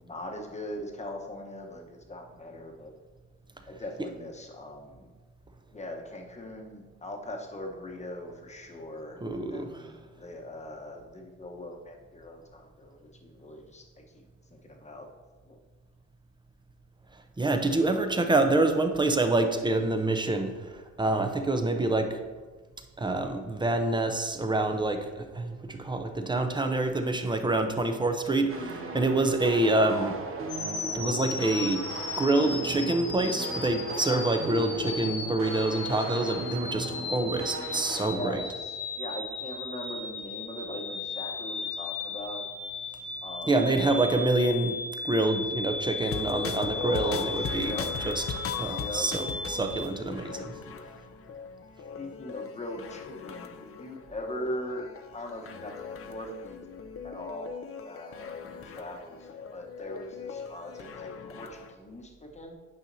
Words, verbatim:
not as good as California, but it's gotten better. But I definitely yeah. miss, um, yeah, the Cancun Al Pastor burrito for sure. Ooh. The uh, the Yolo Vampiro taco, which we really just I keep thinking about. Yeah, did you ever check out? There was one place I liked in the Mission. Um, I think it was maybe like um, Van Ness around like what you call it, like the downtown area of the Mission, like around twenty-fourth Street, and it was a um, it was like a grilled chicken place where they serve like grilled chicken burritos and tacos, and they were just always so great. Yeah, I can't remember the name of it, but I know exactly what you're talking about. Um, yeah, they'd have like a million grilled, you know, chicken on the on the grill, and it would be just oh, yeah. so succulent and amazing. Speaking of grilled chicken, have you ever, I don't know if you got to airport at all, uh, but there was this uh, Portuguese chicken.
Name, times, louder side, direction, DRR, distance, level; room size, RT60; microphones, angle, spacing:
voice 1, 0.0-2.9 3.7-5.1 5.7-15.1 15.5-15.6 38.1-42.4 43.2-43.7 47.6-47.9 48.7-49.1 52.0-54.9 55.1-56.6 57.0-57.5 57.8-62.5, left 1 dB, 25° left, 2 dB, 1.0 m, -41 dB
voice 2, 9.2-9.9 17.4-22.2 23.0-30.2 30.9-31.8 32.2-38.4 43.5-44.8 45.0-47.8 48.0-48.2 48.6-50.5, right 2 dB, 15° right, 6 dB, 0.6 m, -27 dB
sound 1, 28.5-38.1, right 3 dB, 45° right, 0.9 m, -37 dB
sound 2, 30.5-49.9, left 3 dB, 80° left, 1.1 m, -36 dB
sound 3, 46.0-61.7, left 6 dB, 45° left, 0.6 m, -39 dB
9.0 x 5.5 x 2.7 m, 1.3 s
cardioid pair, 90°, 30 cm